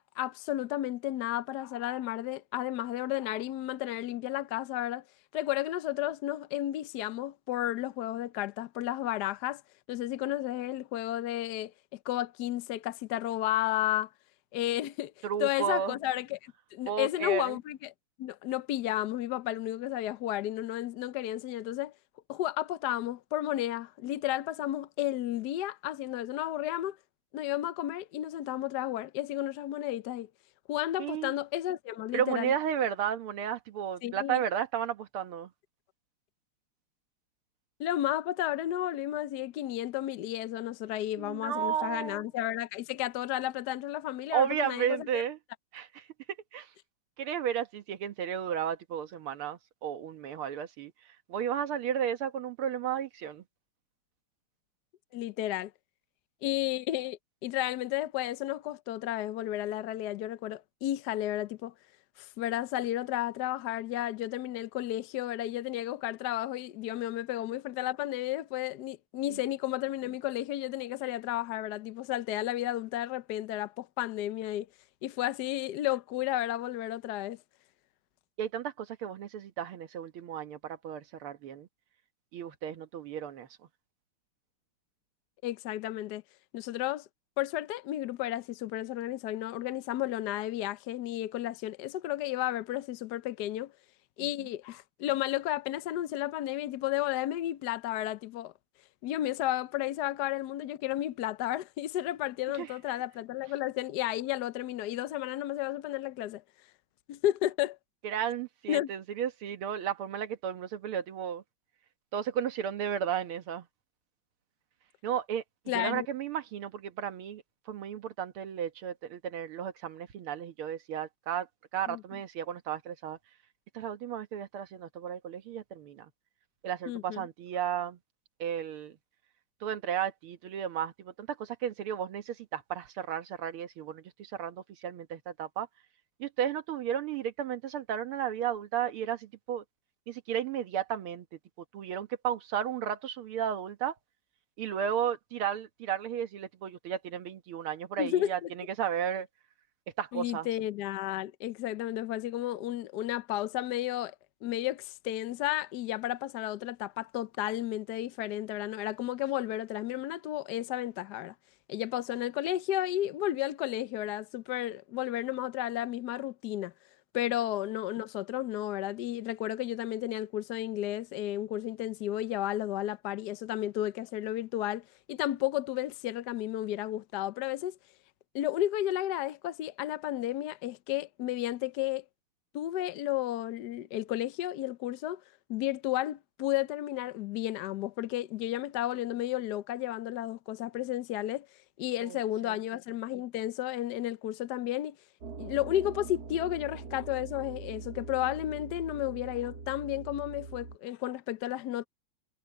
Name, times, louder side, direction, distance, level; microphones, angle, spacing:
voice 1, 0.0-5.0 5.3-9.6 9.9-14.1 14.5-17.9 18.2-21.9 22.3-27.0 27.3-30.3 30.7-32.5 34.0-34.4 37.8-45.2 55.1-55.7 56.4-61.7 62.2-74.7 75.0-77.4 85.4-86.2 86.5-87.1 87.4-93.7 94.2-98.5 99.0-106.4 107.1-107.8 108.7-108.9 115.7-116.1 121.9-122.0 126.9-127.3 148.0-148.5 150.1-154.1 154.4-161.3 161.7-166.7 167.1-177.7 178.3-182.0 182.5-185.2 185.5-191.5 191.8-195.0 195.4-201.9, left 13 dB, 70° left, 1.0 m, -32 dB
voice 2, 15.2-16.0 16.9-17.6 31.0-31.3 32.1-35.5 41.2-42.3 44.3-45.4 45.7-46.1 46.5-46.7 47.2-50.9 51.3-53.4 69.3-69.4 78.4-81.7 82.3-83.5 94.2-94.3 102.5-102.7 108.0-111.4 112.1-113.7 115.0-115.4 115.7-121.5 121.7-123.2 123.7-126.1 126.6-128.0 128.4-128.9 129.6-135.7 136.2-139.6 140.1-141.3 141.7-144.0 144.6-149.3 150.0-150.5 192.0-192.2 192.4-192.6, right 9 dB, 90° right, 2.1 m, -33 dB
sound 1, 195.2-200.8, right 4 dB, 50° right, 1.7 m, -43 dB
omnidirectional pair, 2.3 m